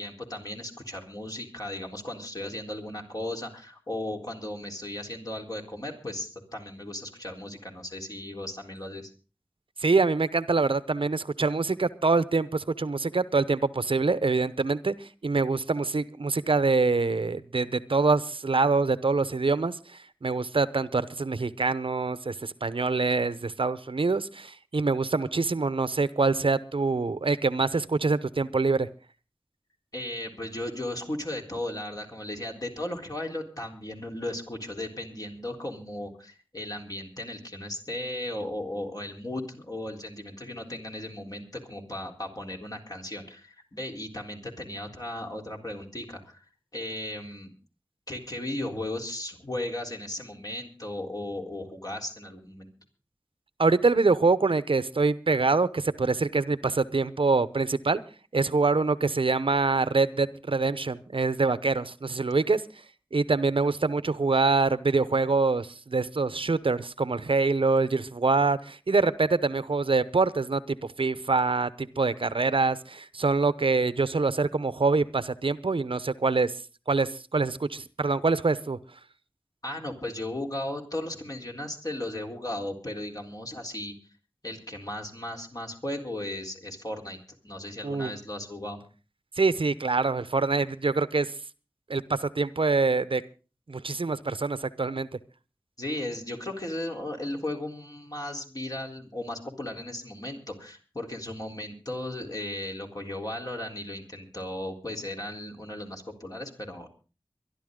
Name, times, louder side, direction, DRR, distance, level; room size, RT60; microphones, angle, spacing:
voice 1, 0.0-9.1 29.9-46.4 46.7-47.5 48.1-52.7 79.6-83.9 84.4-87.2 87.4-88.8 95.8-106.9, left 1 dB, 45° left, 1 dB, 3.8 m, -36 dB
voice 2, 9.8-28.9 53.6-58.0 58.3-62.6 63.1-76.5 76.9-78.8 87.8-88.1 89.4-91.3 91.9-93.2 93.7-95.1, right 3 dB, 80° right, 14 dB, 0.8 m, -25 dB
23.5 x 11.5 x 3.8 m, 0.35 s
wide cardioid pair, 55°, 9 cm